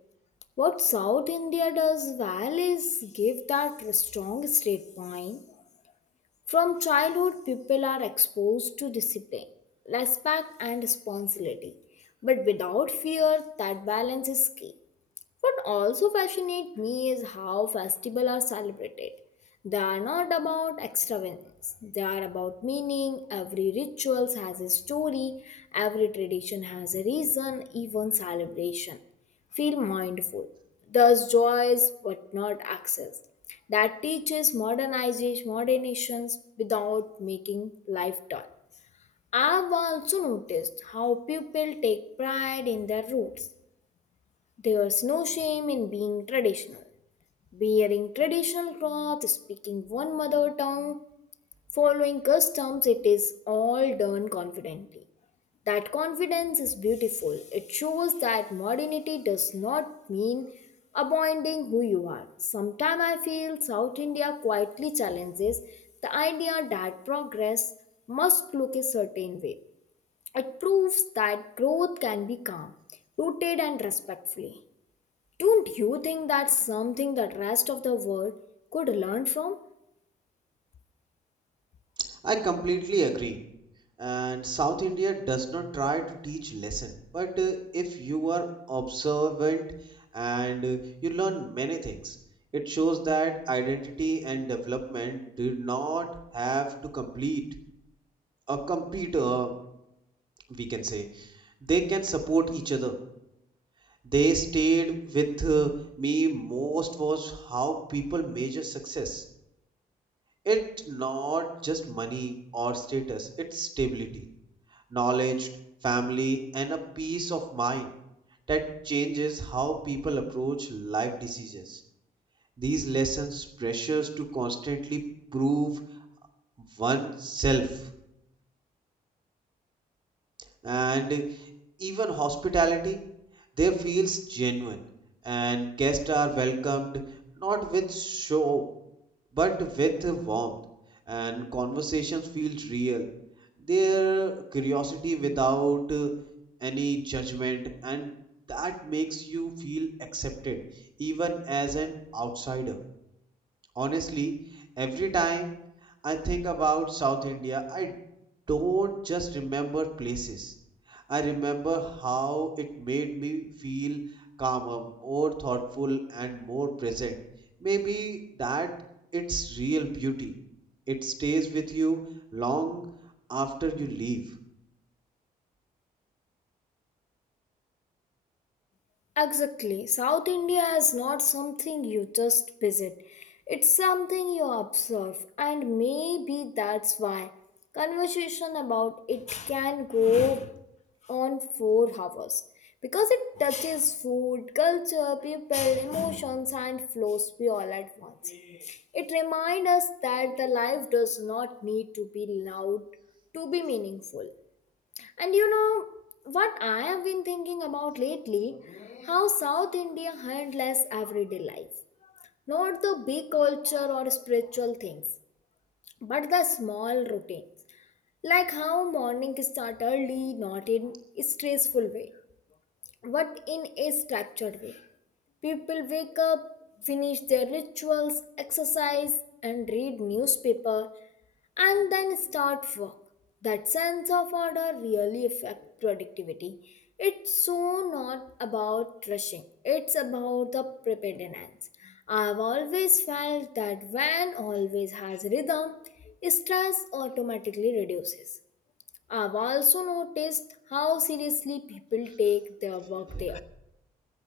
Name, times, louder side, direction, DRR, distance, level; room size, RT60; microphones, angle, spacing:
voice 1, 0.6-5.4 6.5-9.4 9.9-11.7 12.2-14.7 15.4-19.1 19.6-21.4 21.8-29.0 29.6-30.5 30.9-33.1 33.7-38.5 39.3-43.5 44.6-46.8 47.5-49.4 49.6-51.0 51.7-55.0 55.7-60.5 60.9-62.3 62.5-65.6 66.0-67.7 68.1-69.6 70.3-72.7 73.2-74.6 75.4-78.3 78.7-79.6 179.2-187.3 187.7-190.5 191.1-192.4 192.8-202.8 203.3-204.3 205.0-205.9 206.2-211.7 212.5-215.0 216.0-217.4 218.2-222.1 223.0-224.9 225.4-226.5 226.9-229.2 229.4-230.9 231.6-233.0 233.4-236.5 237.0-241.5 241.8-245.8 246.2-248.2 249.1-250.4 250.7-253.4, left 7 dB, 50° left, 13 dB, 0.8 m, -28 dB
voice 2, 82.2-83.4 84.0-89.6 90.1-92.2 92.5-96.1 96.3-96.7 96.9-97.4 98.5-99.5 100.6-101.3 101.6-102.9 104.0-105.7 106.0-109.2 110.4-114.2 114.9-115.5 115.8-117.9 118.5-121.8 122.6-125.0 125.3-125.8 126.7-127.9 130.6-131.5 131.8-133.0 133.6-134.8 135.2-137.0 137.4-138.6 139.3-140.6 141.1-143.1 143.6-146.1 146.6-148.1 148.5-150.6 151.0-152.8 153.8-155.5 156.0-157.9 158.5-160.5 160.9-164.0 164.4-167.1 167.6-168.7 169.1-170.3 170.9-172.0 172.3-172.9 173.3-174.3 253.1-253.3, right 3 dB, 30° right, 5 dB, 2.4 m, -29 dB
15.5 x 14.0 x 4.8 m, 0.83 s
cardioid pair, 135°, 15 cm